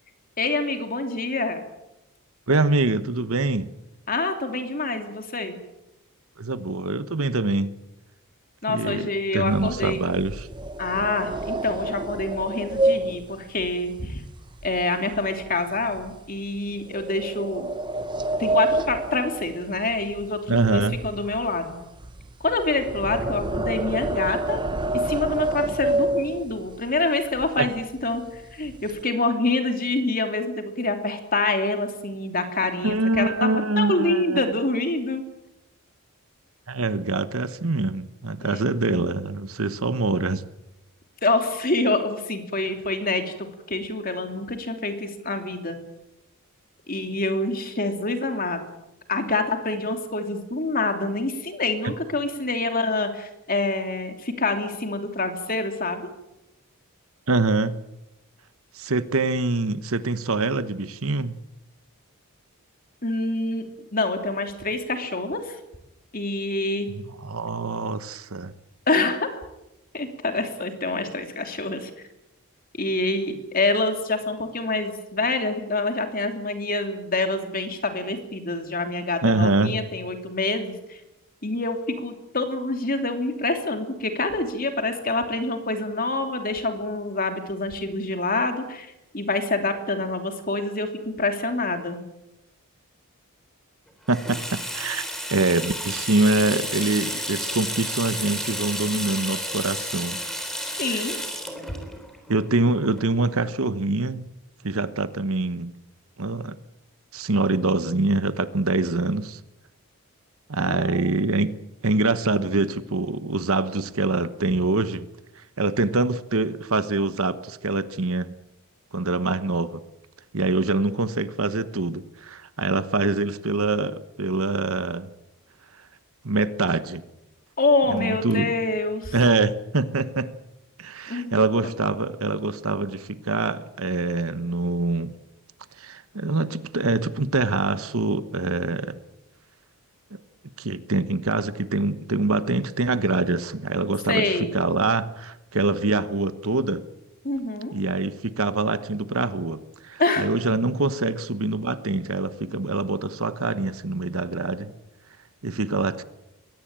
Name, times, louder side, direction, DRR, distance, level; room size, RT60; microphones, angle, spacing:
voice 1, 0.4-1.6 4.1-5.6 8.6-10.0 10.8-14.2 14.6-17.7 18.4-21.8 22.4-24.6 25.0-35.2 38.4-39.1 41.2-45.8 46.9-48.6 49.1-56.0 63.0-63.7 63.9-65.6 66.1-66.9 68.9-69.4 69.9-71.9 72.8-81.0 81.4-92.0 100.7-101.2 110.6-111.0 127.6-129.1 131.1-131.7 144.1-144.6 147.2-147.7 150.0-150.3, left 2 dB, 40° left, 6 dB, 3.0 m, -26 dB
voice 2, 2.5-3.7 6.4-7.7 8.7-10.5 20.5-21.0 27.6-27.7 32.8-34.5 36.7-40.4 51.8-51.9 57.3-57.8 58.8-61.4 67.2-68.5 79.2-79.8 94.1-95.0 95.3-100.2 102.3-104.2 104.6-105.7 106.2-106.6 107.1-109.4 110.5-111.5 111.8-115.0 115.6-118.3 118.9-119.8 120.3-125.1 126.2-127.0 127.9-128.5 129.1-130.3 130.8-135.1 135.8-139.0 140.6-146.8 147.7-154.7 155.4-156.0, right 3 dB, 70° right, 13 dB, 1.1 m, -24 dB
sound 1, 9.5-14.8 15.1-15.5 16.0-16.1 16.9-20.2 20.5-26.8 27.4-27.5 27.8-28.0 28.3-29.0, right 2 dB, 20° right, 0.7 m, -28 dB
Water tap faucet / Sink (filling or washing), 94.1-103.4, equal, ahead, 3.6 m, -32 dB
23.0 x 18.0 x 9.0 m, 0.93 s
head